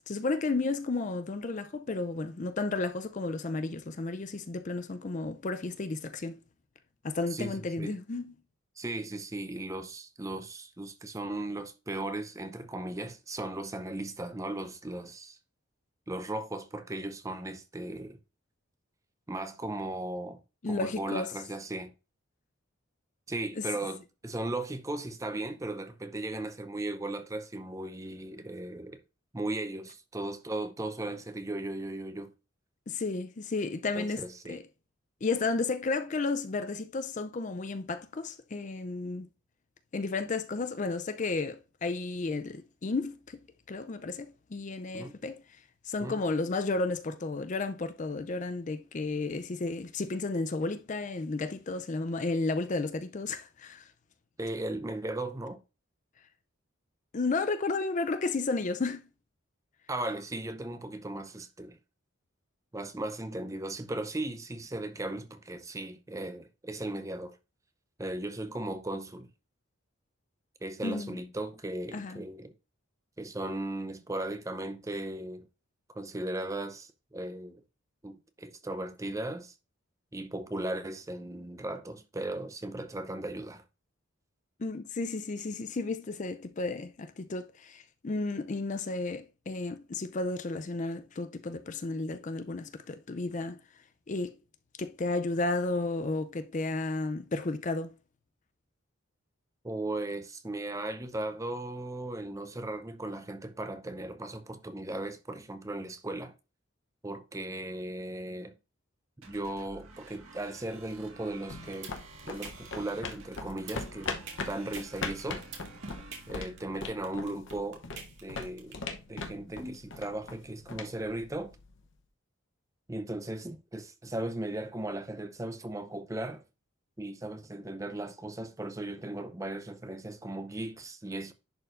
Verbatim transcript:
Se supone que el mío es como de un relajo, pero bueno, no tan relajoso como los amarillos. Los amarillos sí de plano son como pura fiesta y distracción. Hasta donde Sí, tengo sí, entendido. sí. Sí, sí, sí. y Los, los, los que son los peores, entre comillas, son los analistas, ¿no? Los, los, los rojos, porque ellos son este más como, como ególatras, ya Lógicos. sé. Sí, pero Es- son lógicos y está bien, pero de repente llegan a ser muy ególatras y muy, eh, muy ellos. Todos, todo, todos suelen ser yo, yo, yo, yo, yo. Sí, sí, y también Entonces, sí. este, y hasta donde sé, creo que los verdecitos son como muy empáticos en, en diferentes cosas. Bueno, sé que hay el I N F, creo que me parece, Ujú, I N F P, son ujú, como los más llorones por todo, lloran por todo, lloran de que si se, si piensan en su abuelita, en gatitos, en la mamá, en la abuelita de los gatitos. eh, el mediador, ¿no? No recuerdo bien, pero creo que sí son ellos. Ah, vale, sí, yo tengo un poquito más, este, más, más entendido. Sí, pero sí, sí sé de qué hablas porque sí, eh, es el mediador. Eh, yo soy como cónsul, que es el Mm, azulito que, ajá. que, que son esporádicamente consideradas eh, extrovertidas y populares en ratos, pero siempre tratan de ayudar. Mm, sí, sí, sí, sí, sí, sí, viste ese tipo de actitud. Mm, y no sé eh, si puedes relacionar tu tipo de personalidad con algún aspecto de tu vida y que te ha ayudado o que te ha perjudicado. Pues me ha ayudado el no cerrarme con la gente para tener más oportunidades, por ejemplo, en la escuela, porque yo, porque al ser del grupo de los que, de los populares, entre comillas, que dan risa y eso, eh, te meten a un grupo de, de gente que sí trabaja y que es como cerebrito, y entonces pues, sabes mediar como a la gente, sabes cómo acoplar y sabes entender las cosas, por eso yo tengo varias referencias como geeks y eso.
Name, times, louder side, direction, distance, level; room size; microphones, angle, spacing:
voice 1, 0.1-6.4 7.0-8.3 20.6-21.3 23.6-23.7 32.9-34.6 35.2-39.3 39.9-43.4 43.7-45.4 45.9-53.9 57.1-59.1 70.8-71.2 71.9-72.2 84.6-93.6 94.1-94.4 94.8-97.9, left 3 dB, 35° left, 0.5 m, -33 dB
voice 2, 7.3-8.0 8.8-15.4 16.1-18.2 19.3-20.4 20.7-21.9 23.3-29.0 29.3-32.3 33.9-34.6 44.9-45.1 46.0-46.2 54.4-55.6 59.9-61.8 62.7-67.4 68.0-69.3 70.6-72.5 73.2-75.5 75.9-77.6 78.0-79.5 80.1-83.6 99.6-106.3 107.0-108.5 109.2-111.9 112.3-114.1 114.4-115.4 116.3-117.8 118.2-118.8 119.1-121.5 122.9-126.4 127.0-131.3, right 1 dB, 15° right, 0.6 m, -37 dB
sound 1, 109.2-116.7, right 3 dB, 85° right, 1.7 m, -52 dB
sound 2, 111.2-121.8, left 4 dB, 60° left, 0.8 m, -41 dB
sound 3, 111.5-118.7, right 6 dB, 60° right, 2.0 m, -44 dB
10.5 x 4.3 x 2.5 m
head